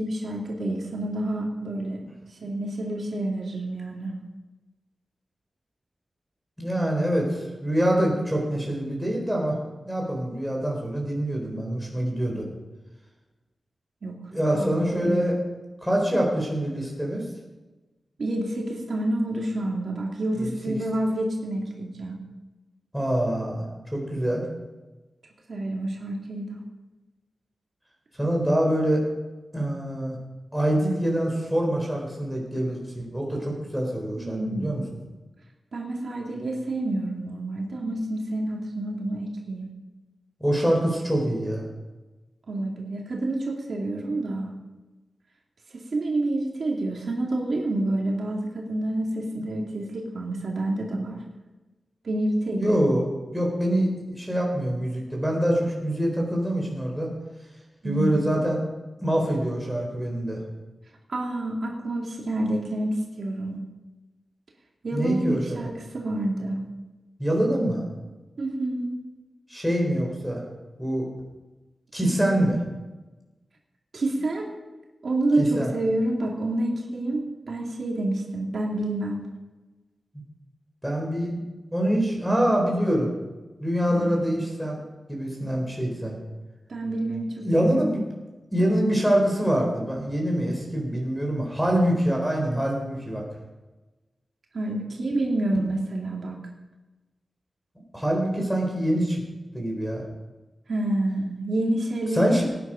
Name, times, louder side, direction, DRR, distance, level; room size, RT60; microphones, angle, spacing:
voice 1, 0.0-2.0 2.3-4.1 14.0-14.1 14.5-15.2 18.2-22.2 25.5-26.6 34.2-35.0 35.7-39.7 42.5-44.5 45.7-51.2 52.0-52.8 57.8-58.3 61.1-63.6 64.8-66.6 68.4-68.9 72.0-72.5 73.9-74.5 75.0-79.2 83.9-84.2 86.7-87.9 94.5-96.3 100.7-102.4, right 1 dB, 60° right, -1 dB, 2.5 m, -28 dB
voice 2, 6.6-9.6 9.8-12.4 14.3-15.4 15.8-17.3 20.4-20.8 22.9-23.7 23.9-24.5 28.2-29.0 29.5-30.2 30.5-34.8 40.4-41.7 52.6-57.1 57.8-58.6 59.0-60.4 64.9-65.6 67.2-67.8 69.5-70.4 70.8-71.1 71.9-72.6 75.4-75.7 80.8-81.4 81.7-83.1 83.6-84.8 85.1-86.2 87.4-88.0 88.5-93.2 97.9-99.2 99.5-100.0 102.1-102.4, right 1 dB, ahead, 0 dB, 4.0 m, -25 dB
18.0 x 9.9 x 5.1 m, 1.2 s
wide cardioid pair, 135°, 0 cm